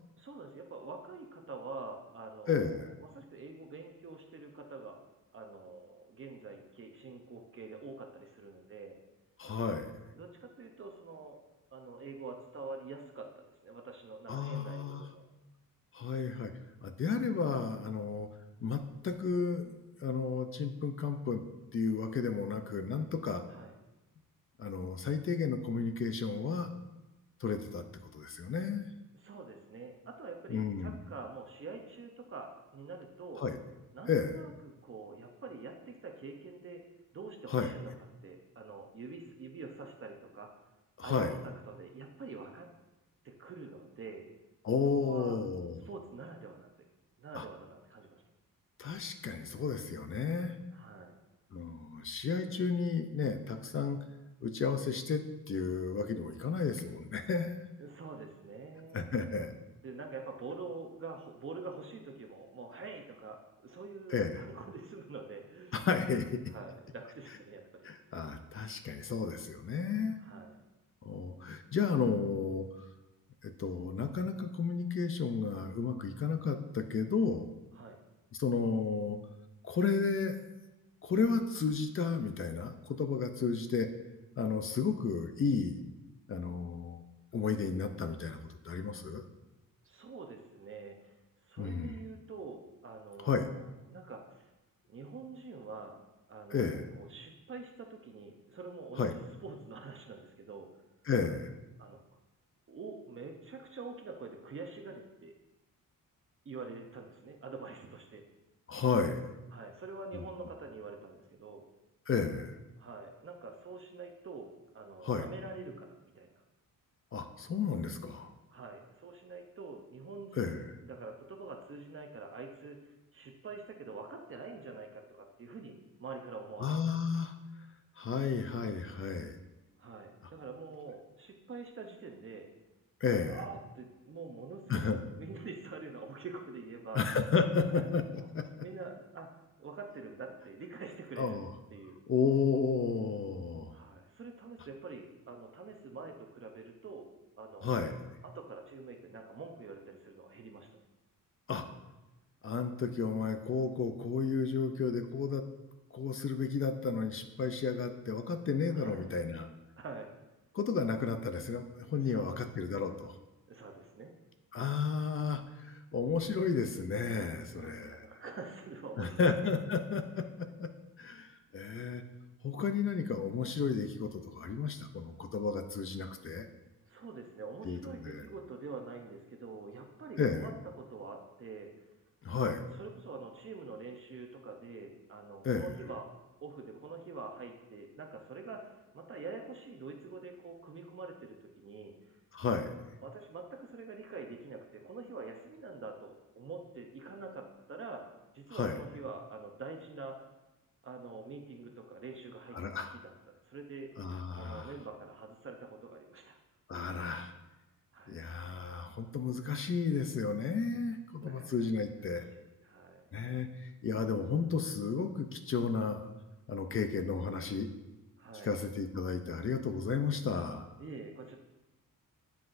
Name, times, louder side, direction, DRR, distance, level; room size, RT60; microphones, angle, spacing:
voice 1, 0.2-5.0 5.3-9.0 10.1-11.4 11.7-15.2 23.5-23.7 29.1-33.4 33.9-36.8 37.1-37.9 38.2-40.5 41.0-41.4 41.7-42.7 43.2-44.3 45.0-45.4 45.8-46.7 47.2-48.2 50.7-51.2 57.8-59.1 59.8-65.8 66.5-67.9 70.2-70.6 77.7-78.0 89.8-91.1 91.4-94.5 94.9-96.0 96.3-100.9 101.8-102.0 102.7-105.3 106.4-108.2 109.5-111.6 112.8-114.5 114.7-116.4 118.5-122.8 123.1-126.9 129.8-132.5 133.3-137.0 137.7-137.8 138.6-139.3 139.6-141.4 141.7-142.0 143.7-147.1 147.4-147.7 148.2-150.8 158.7-159.0 159.8-160.1 161.9-162.8 163.5-164.1 167.5-169.3 176.9-180.5 180.8-181.7 182.7-186.1 186.4-192.2 193.0-198.0 198.3-200.2 200.8-203.1 203.4-203.9 204.4-206.4 207.9-208.2 211.2-211.7 212.0-212.2 212.6-213.0 218.2-218.6 220.8-221.4, right 4 dB, 40° right, 3 dB, 0.7 m, -46 dB
voice 2, 2.5-2.8 9.4-9.9 14.3-15.0 15.9-16.5 16.8-18.3 18.6-19.7 20.0-21.4 21.7-23.4 24.6-26.7 27.4-27.8 28.1-28.9 30.5-30.9 33.4-33.6 34.1-34.3 37.5-37.8 41.0-41.4 44.6-45.8 47.4-47.5 48.8-50.6 51.5-54.0 54.4-57.6 58.9-59.5 64.1-64.4 65.7-66.4 67.8-70.2 71.0-72.8 73.4-77.4 78.4-79.2 79.6-80.4 81.0-83.9 84.4-85.8 86.3-87.0 87.3-88.4 88.6-89.2 91.6-91.9 93.2-93.5 96.5-96.9 99.0-99.1 101.1-101.5 108.7-109.2 112.1-112.6 115.0-115.3 117.1-118.3 120.4-120.7 126.6-127.3 128.0-129.4 133.0-133.4 134.7-135.0 136.9-138.0 138.3-138.4 141.2-141.5 142.1-143.7 147.6-148.0 151.5-151.6 152.4-155.4 155.9-159.5 160.5-163.1 164.5-168.0 169.0-170.7 171.0-172.0 172.4-176.5 177.7-178.2 180.2-180.5 182.2-182.6 185.4-185.7 192.3-192.7 198.5-198.8 202.5-202.9 204.0-204.7 206.7-207.3 208.1-212.3 213.1-216.1 216.5-217.7 218.4-220.7, left 5 dB, 40° left, 8 dB, 0.4 m, -33 dB
10.0 x 5.6 x 2.6 m, 1.0 s
wide cardioid pair, 160°, 34 cm